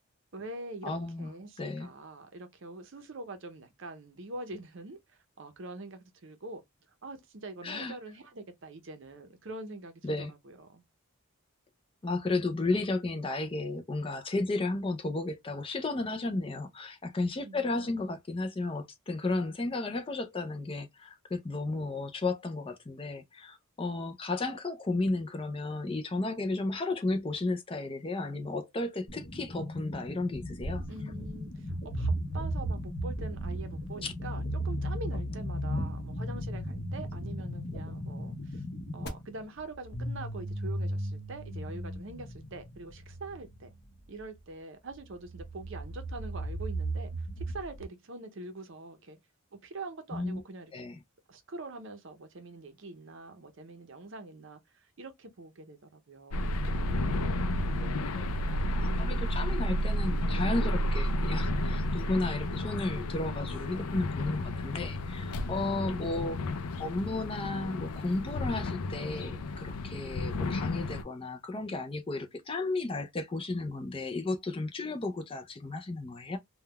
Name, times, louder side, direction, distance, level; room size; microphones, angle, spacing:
voice 1, 0.3-0.9 1.2-6.6 7.0-10.8 17.4-17.9 30.9-38.6 38.9-43.7 44.1-49.2 49.5-50.9 51.3-56.5, right 2 dB, 55° right, 0.6 m, -44 dB
voice 2, 0.8-1.3 1.6-1.9 7.6-7.9 10.0-10.3 12.0-30.8 34.0-34.1 50.1-50.4 50.7-51.0 57.2-57.4 58.1-76.4, left 2 dB, 25° left, 0.4 m, -33 dB
sound 1, 29.1-39.1, left 2 dB, 45° left, 0.8 m, -41 dB
My Tummy's Intensive Moans & Hunger Rumbles, 30.3-31.3 31.6-43.7 44.9-45.0 45.2-47.8, right 1 dB, 65° left, 1.2 m, -36 dB
sound 2, 56.3-71.0, left 1 dB, 85° left, 0.4 m, -32 dB
3.5 x 2.2 x 2.2 m
head